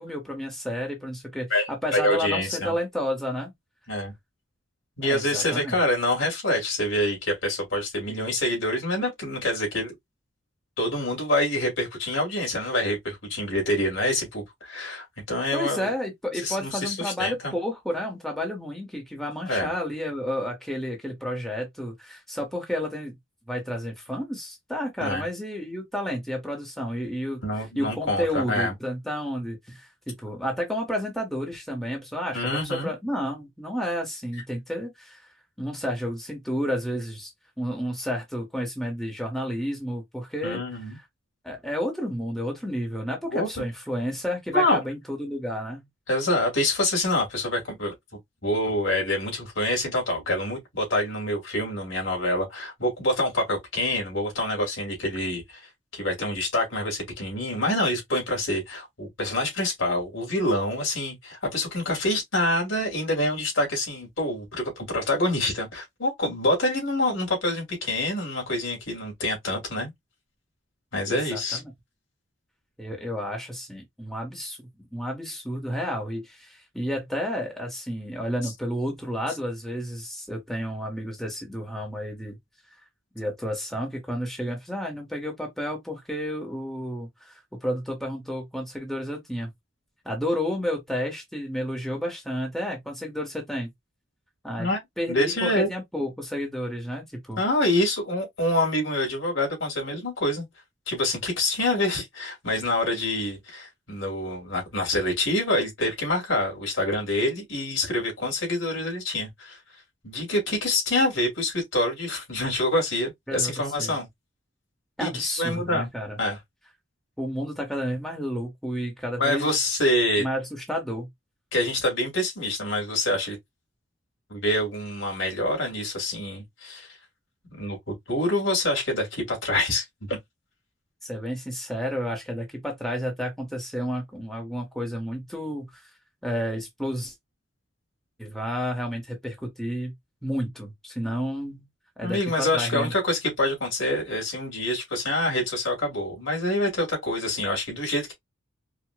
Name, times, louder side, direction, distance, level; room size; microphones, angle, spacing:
voice 1, 0.0-3.5 5.0-5.8 15.5-23.2 23.5-27.4 27.7-35.3 35.6-37.3 37.6-40.6 41.4-45.9 71.1-71.7 72.8-82.4 83.1-89.5 90.0-93.7 94.4-94.7 95.0-97.4 113.3-113.5 113.8-114.0 115.0-116.2 117.2-119.8 120.2-121.1 131.0-135.9 136.2-137.1 138.2-139.9 140.2-141.7 142.0-142.9, equal, ahead, 1.1 m, -31 dB
voice 2, 1.5-2.7 3.9-4.1 5.0-9.9 10.8-15.9 16.4-17.5 19.4-19.7 25.0-25.3 27.4-28.7 32.3-32.9 40.4-41.0 43.3-43.6 44.5-44.8 46.1-47.9 48.4-69.9 70.9-71.6 94.6-94.8 95.1-95.7 97.4-100.5 100.9-109.6 110.0-114.1 115.0-115.9 116.2-116.4 119.2-120.3 121.5-123.4 124.3-127.0 127.5-130.2 142.0-148.1, left 1 dB, 75° left, 2.4 m, -26 dB
4.8 x 2.3 x 2.3 m
head